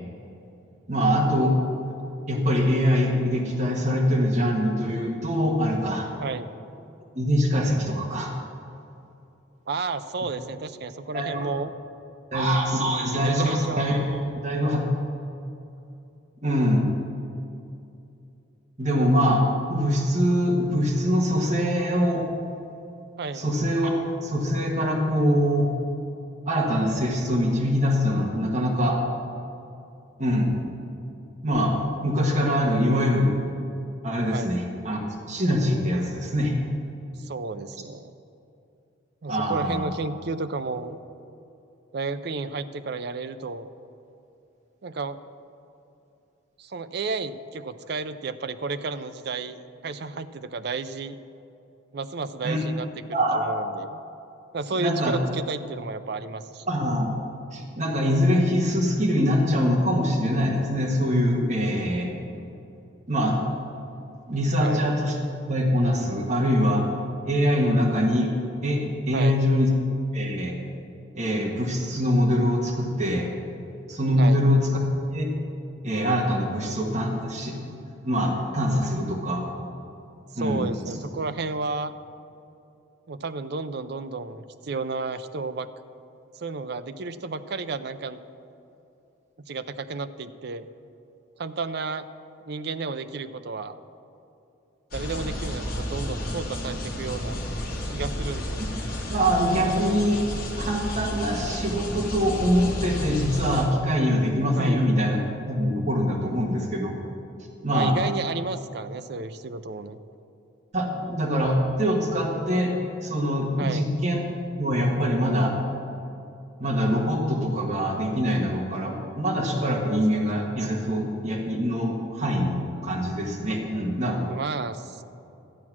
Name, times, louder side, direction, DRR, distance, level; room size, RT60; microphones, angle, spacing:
voice 1, 0.9-1.6 2.3-6.1 7.1-8.3 11.1-11.5 12.3-14.8 16.4-16.9 18.8-22.2 23.3-25.7 26.4-29.0 30.2-30.5 31.4-31.8 32.0-33.3 34.0-36.5 39.3-39.9 52.4-52.6 53.1-53.5 54.8-55.2 56.7-57.1 57.5-62.1 63.1-63.4 64.3-65.2 65.5-66.8 67.2-68.3 68.6-69.7 70.1-70.5 71.1-73.3 73.9-74.7 75.1-75.3 75.8-77.8 78.0-79.4 80.3-80.7 99.1-100.2 100.6-105.2 105.5-106.9 107.6-108.0 110.7-112.7 113.0-114.2 114.6-115.5 116.6-124.3, equal, 35° right, -2 dB, 1.4 m, -23 dB
voice 2, 9.7-11.7 12.9-13.8 23.2-23.4 34.3-34.5 37.2-38.1 39.2-41.0 41.9-43.7 44.8-45.2 46.6-51.1 51.9-53.0 53.3-54.0 54.5-56.7 64.6-64.8 69.1-69.4 74.2-74.4 80.3-81.9 83.1-85.7 86.4-88.2 89.5-90.7 91.4-92.1 92.5-93.8 94.9-97.4 97.9-98.7 104.6-104.8 107.7-110.0 113.6-113.9 124.3-125.0, right 4 dB, 55° right, 11 dB, 0.5 m, -32 dB
sound 1, 94.9-103.7, equal, 45° left, 1.7 m, -31 dB
12.5 x 8.5 x 6.0 m, 2.7 s
head